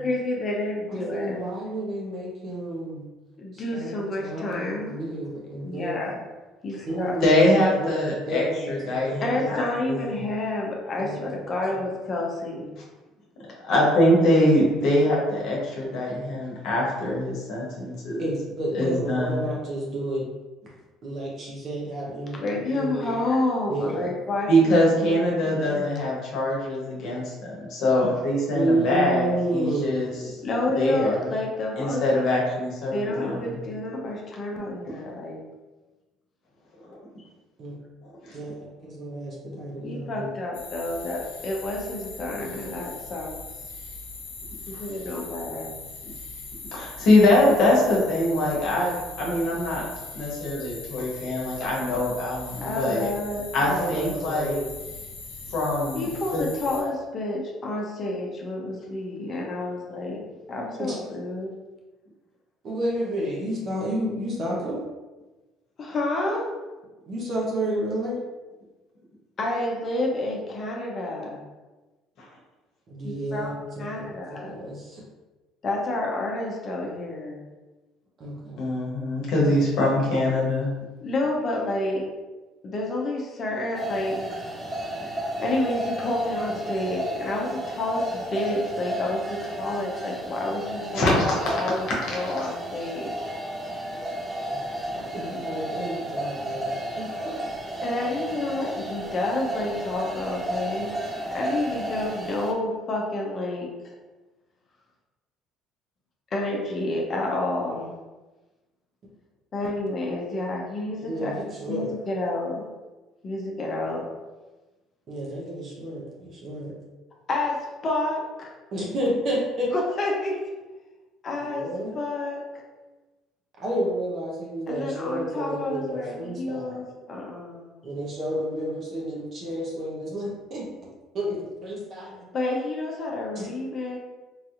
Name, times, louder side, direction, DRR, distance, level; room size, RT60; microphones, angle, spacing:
voice 1, 0.0-1.5 3.4-5.0 5.6-6.2 6.6-7.1 9.2-12.7 22.4-25.9 30.4-32.3 32.9-35.4 39.8-43.4 44.7-45.8 52.6-53.9 55.9-60.2 60.5-61.5 65.8-66.4 69.4-71.4 73.0-73.5 73.8-74.6 75.6-77.4 79.4-80.1 81.0-82.0 82.6-84.2 85.0-91.2 91.5-93.3 97.8-100.9 101.3-103.7 106.3-107.9 109.5-111.3 111.6-112.7 113.2-114.0 117.3-118.5 119.7-120.4 121.2-121.7 121.9-122.4 124.7-127.8 132.3-134.0, left 2 dB, 45° left, -1 dB, 0.7 m, -29 dB
voice 2, 0.9-3.1 3.5-6.0 6.9-9.5 11.0-11.4 11.7-11.8 18.2-20.2 21.0-23.1 23.7-24.2 28.5-30.3 37.6-37.7 38.3-40.3 53.7-54.7 60.8-61.0 62.6-64.8 67.1-68.2 72.9-74.1 74.4-75.0 78.2-78.7 94.5-94.6 94.9-97.4 110.3-110.4 111.0-111.9 115.1-116.7 118.7-119.7 121.3-121.9 123.6-126.8 127.8-130.7 131.1-132.3 133.4-133.5, right 1 dB, 50° right, -4 dB, 0.8 m, -30 dB
voice 3, 7.2-10.1 13.6-18.3 18.7-19.4 24.5-30.1 30.7-31.2 31.8-33.6 36.9-37.0 38.0-38.4 44.7-44.8 46.7-49.8 50.1-53.1 53.5-54.6 55.5-56.4 72.2-72.3 78.6-80.7 90.9-91.5 92.2-92.5, left 1 dB, 65° left, -4 dB, 1.0 m, -23 dB
sound 1, 40.5-56.8, left 3 dB, 90° left, 0.6 m, -40 dB
sound 2, 83.7-102.5, right 1 dB, 25° right, 0.6 m, -32 dB
3.2 x 2.7 x 2.5 m, 1.2 s
supercardioid pair, 75°, 0 cm